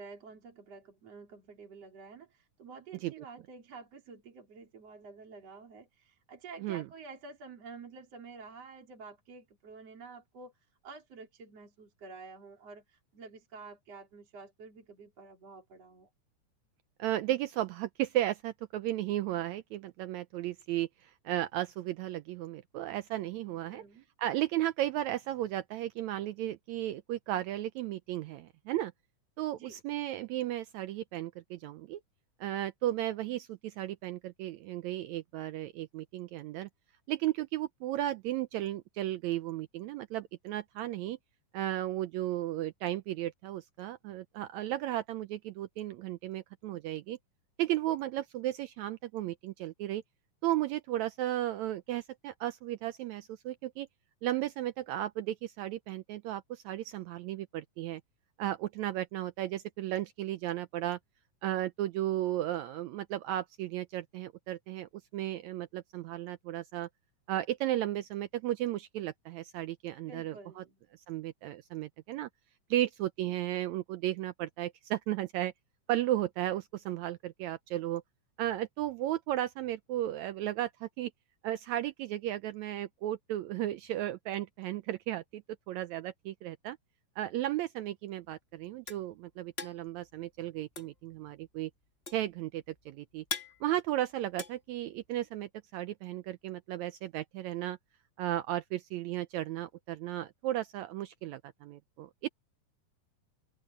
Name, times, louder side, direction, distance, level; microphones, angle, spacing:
voice 1, 0.0-10.5 10.8-16.1 23.6-24.0 29.5-29.8 70.1-70.8, right 4 dB, 45° right, 4.8 m, -50 dB
voice 2, 17.0-23.8 24.2-28.9 29.4-32.0 32.4-36.7 37.1-41.2 41.5-47.2 47.6-50.0 50.4-53.9 54.2-58.0 58.4-61.0 61.4-66.9 67.3-70.6 71.1-72.3 72.7-75.5 75.9-78.0 78.4-81.1 81.4-85.4 85.7-86.8 87.2-91.7 92.1-93.2 93.6-97.8 98.2-102.3, right 14 dB, 80° right, 1.6 m, -34 dB
sound 1, 88.2-95.4, left 4 dB, 20° left, 1.9 m, -43 dB
omnidirectional pair, 3.9 m